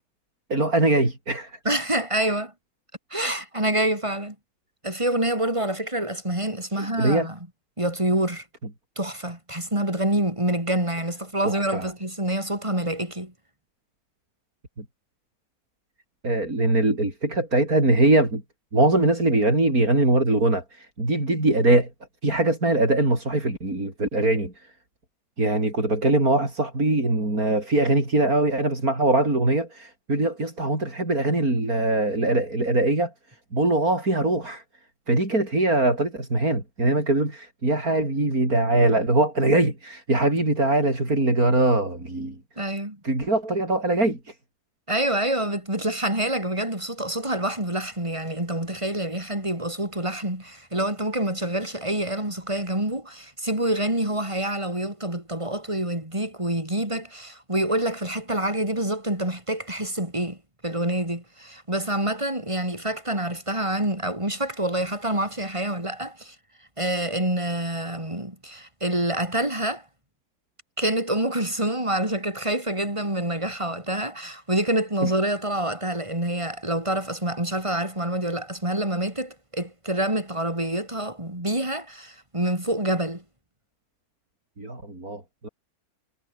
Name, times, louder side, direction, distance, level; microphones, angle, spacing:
voice 1, 0.5-1.6 6.7-7.3 11.4-11.9 16.2-18.4 18.7-21.9 22.2-24.5 25.4-33.1 33.5-34.6 35.1-42.4 43.0-44.3 75.0-75.1 84.6-85.5, right 2 dB, 70° right, 7.4 m, -22 dB
voice 2, 1.7-2.5 3.1-4.4 4.8-7.4 7.8-8.4 9.0-13.3 42.6-43.0 44.9-60.4 60.6-66.4 66.8-69.8 70.8-83.2, right 1 dB, 20° right, 5.7 m, -27 dB
omnidirectional pair, 1.6 m